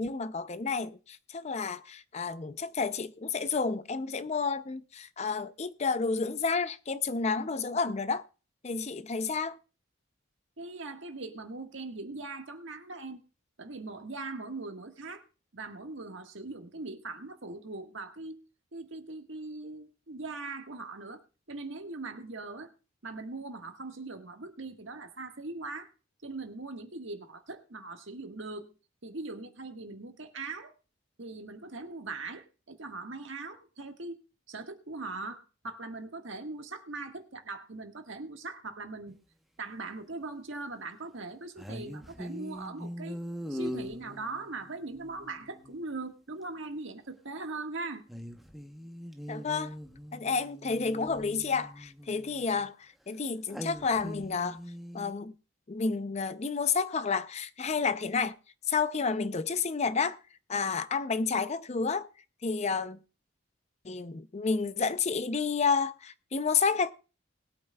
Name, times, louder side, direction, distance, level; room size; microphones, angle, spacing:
voice 1, 0.0-8.2 8.6-9.6 49.3-49.8 50.1-54.6 54.9-55.3 55.7-58.4 58.7-60.2 60.5-62.1 62.4-63.0 63.8-66.9, left 5 dB, 35° left, 0.5 m, -30 dB
voice 2, 10.6-13.2 13.6-15.2 15.5-21.2 21.5-22.7 23.0-25.9 26.2-28.7 29.0-30.7 31.2-34.2 34.5-39.2 39.6-43.2 43.5-48.0, right 3 dB, 70° right, 1.6 m, -40 dB
sound 1, 39.1-39.2 41.6-45.9 48.1-52.7 53.5-55.1, equal, ahead, 0.9 m, -42 dB
20.5 x 8.8 x 2.3 m
head